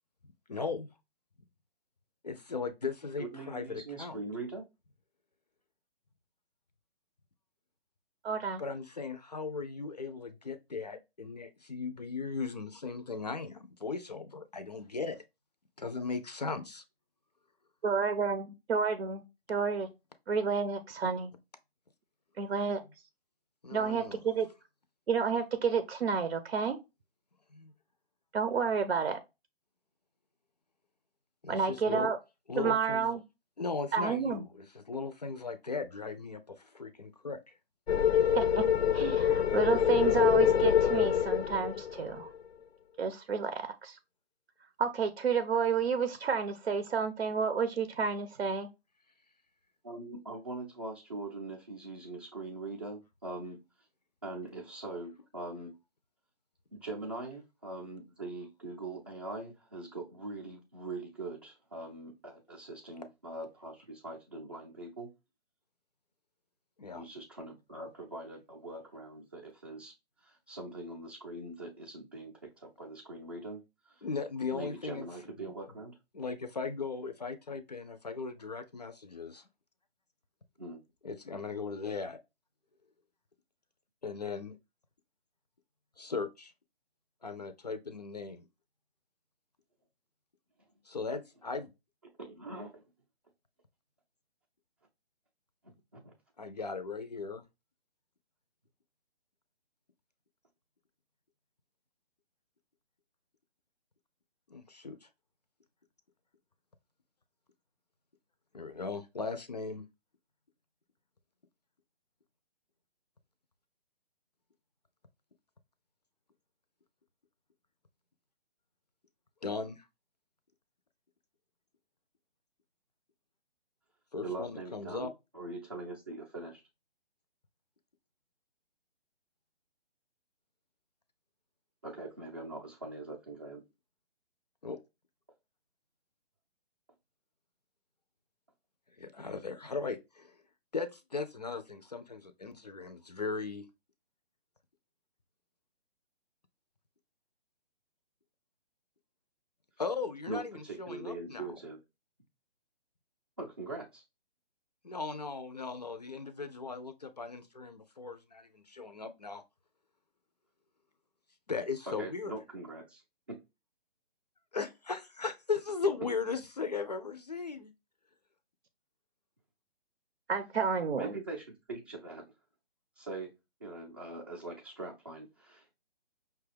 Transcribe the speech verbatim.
No. It's still like, this is a private account. Screen reader? Hold on. But I'm saying, how were you able to get that in that? See, but you're using the same thing I am. VoiceOver. I don't get it. Doesn't make sense. Jordan, Jordan, Jordan, relax, honey. Relax. You don't have to get it. You don't have to get it tonight, okay? Don't worry about it. When I get out tomorrow. No, it's not you. It's just little things like that drive me up a freaking crick. Little things always get to me sometimes too. Just relax. Okay, Tweeter Boy, well, you was trying to say something. What was you trying to say? Um, I wanted to ask Jordan if he's using a screen reader, um, and if so, um, Gemini, um, the Google A I, has got really, really good um, at assisting uh, partially sighted and blind people. Yeah. I was just trying to uh, provide a, a workaround that if there's something on the screen that isn't being picked up by the screen reader, no, the only thing Gemini is, could be a workaround. Like if I go, if I type in, if I go to direct messages, hmm. it's I'm going to go to that, and then search. I'm going to type in the name. So that's I. I got it right here. Oh, shoot. There we go. Last name. Done. First Your last one that comes done, up. Or are you telling us that you're finished? Okay, maybe I'm not as funny as I think I am. Oh. Get out of there. How do I... That's, that's another thing. Sometimes with Instagram, it's very... Oh, you're not, not even showing up intuitive. Now. Oh, congrats. No, no, no, no. The individual I looked up on Instagram before is not even showing up now. That is so okay, weird. No, congrats. This is the weirdest thing I've ever seen. I'm telling you. Maybe they should feature that. Say, you know, uh, as like a strapline.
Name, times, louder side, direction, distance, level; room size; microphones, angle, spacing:
voice 1, 0.5-0.9 2.2-4.2 8.6-15.2 15.8-16.8 23.6-24.2 27.5-27.7 31.4-32.1 32.5-33.2 33.6-37.6 66.8-67.1 74.0-75.1 75.4-75.5 76.1-79.5 81.0-82.2 84.0-84.6 86.0-86.5 87.2-88.5 90.9-91.7 96.4-97.5 104.5-105.1 108.5-109.9 119.4-119.8 124.1-125.1 134.6-134.8 139.0-140.4 140.7-143.7 149.8-151.5 154.8-159.4 161.5-162.3 164.5-167.7, left 4 dB, 40° left, 0.4 m, -37 dB
voice 2, 3.2-4.6 49.8-53.6 54.2-55.7 56.7-65.1 66.9-69.9 70.2-74.0 74.5-76.0 80.6-80.8 92.2-92.8 96.0-96.1 124.2-126.6 131.8-133.6 150.3-151.8 153.4-154.0 162.0-163.0 163.3-163.4 171.0-172.3 173.0-173.3 173.6-175.7, right 2 dB, 25° right, 0.5 m, -42 dB
voice 3, 8.2-8.6 17.8-19.2 19.5-19.9 20.3-21.3 22.4-22.8 23.7-24.5 25.1-26.8 28.3-29.2 31.5-32.2 32.6-33.2 33.9-34.4 38.4-38.6 38.9-42.3 43.0-44.0 44.8-48.7 170.3-171.2, right 6 dB, 80° right, 0.7 m, -30 dB
sound 1, 37.9-42.3, left 9 dB, 90° left, 0.6 m, -26 dB
5.5 x 2.3 x 3.2 m
hypercardioid pair, 170°, 32 cm